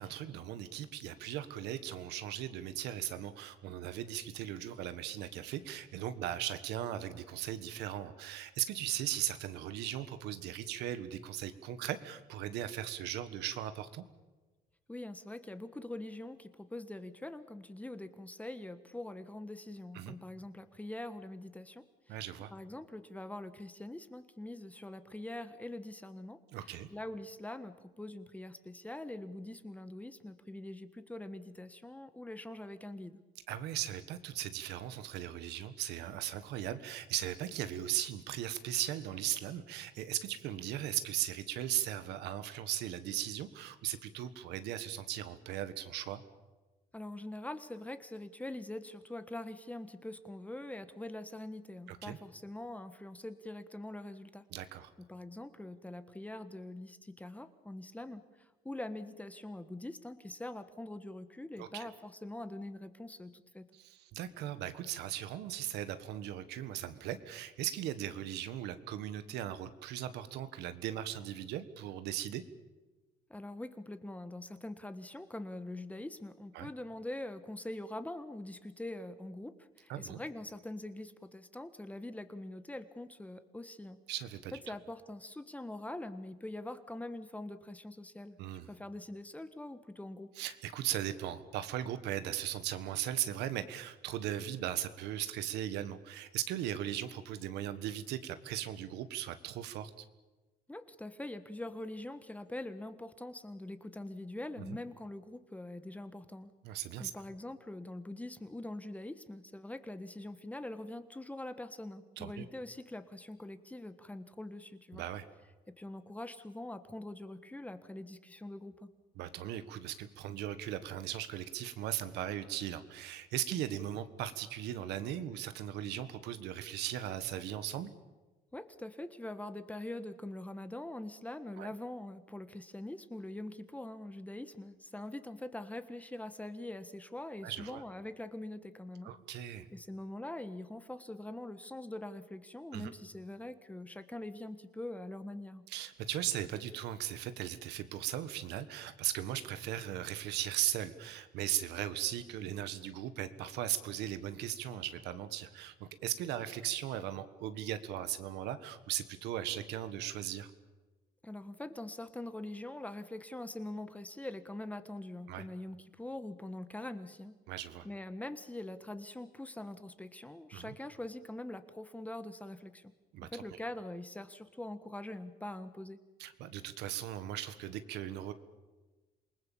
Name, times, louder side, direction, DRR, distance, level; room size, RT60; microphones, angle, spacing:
voice 1, 0.0-14.0 19.9-20.1 22.1-22.5 26.5-26.9 33.5-46.2 51.9-52.2 54.5-54.9 61.6-61.9 63.7-72.4 76.5-76.7 79.9-80.2 84.1-84.5 88.4-88.7 90.3-99.9 104.6-104.8 106.6-107.1 112.2-112.4 114.9-115.3 119.1-127.9 131.6-131.7 137.4-137.8 139.0-139.7 142.7-142.9 145.7-160.5 165.3-165.5 167.5-167.9 170.5-170.8 173.1-173.4 176.2-178.3, right 12 dB, 85° right, 11 dB, 1.5 m, -38 dB
voice 2, 14.9-22.2 22.5-26.4 26.9-33.2 46.9-54.4 55.0-63.7 73.3-84.0 84.7-88.4 88.6-90.3 100.7-106.5 107.0-115.0 115.7-118.9 128.5-139.1 139.7-145.6 161.2-167.3 167.8-172.9 173.3-176.0, left 1 dB, 10° left, 11 dB, 1.5 m, -44 dB
27.5 x 19.5 x 7.3 m, 1.2 s
cardioid pair, 110°, 17 cm